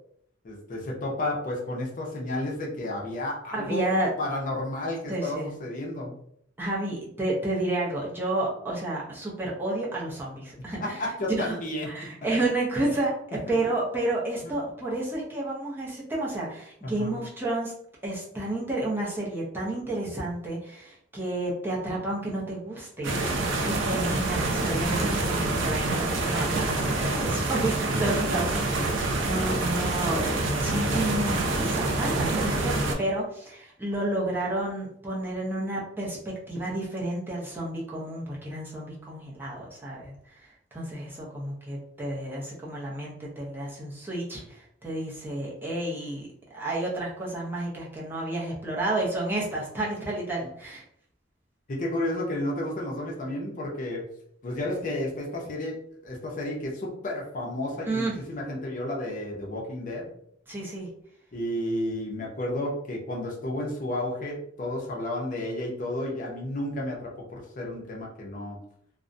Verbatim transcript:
este, se topa pues con estas señales de que había Había, algo paranormal que sí, estaba sí. sucediendo. Javi, te, te diré algo. Yo, o sea, súper odio a los zombies. Yo Yo, también. es una cosa, eh, pero, pero esto, por eso es que vamos a ese tema. O sea, Game Ajá. of Thrones es tan inter- una serie tan interesante que te atrapa aunque no te guste. Y terminas experiencias como zombies, zombies, no, no, sienten una cosa mala, ¿no? Pero lo lograron poner en una perspectiva diferente al zombie común, porque eran zombies congelados, ¿sabes? Entonces eso como que te hace como la mente, te le hace un switch, te dice, hey, hay otras cosas mágicas que no habías explorado y son estas, tal y tal y tal. Y qué curioso que no te gusten los zombies también, porque pues ya ves que está esta serie, esta serie que es súper famosa y Mm, muchísima gente vio la de The Walking Dead. sí, sí. Y me acuerdo que cuando estuvo en su auge, todos hablaban de ella y todo, y a mí nunca me atrapó por ser un tema que no,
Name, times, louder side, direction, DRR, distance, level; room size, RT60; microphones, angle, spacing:
voice 1, 0.4-3.8 4.2-6.1 10.8-11.9 13.5-13.6 14.4-14.5 16.8-17.1 51.7-54.0 54.4-55.8 56.0-60.1 61.3-68.6, left 1 dB, 45° left, -2 dB, 0.6 m, -32 dB
voice 2, 3.5-4.1 5.1-5.5 6.6-11.0 11.3-11.6 11.9-13.1 13.5-17.7 18.0-50.8 57.8-58.1 60.5-60.9, right 2 dB, 10° right, -5 dB, 0.5 m, -31 dB
sound 1, 23.0-32.9, right 2 dB, 75° right, 0.5 m, -26 dB
2.4 x 2.0 x 2.5 m, 0.69 s
head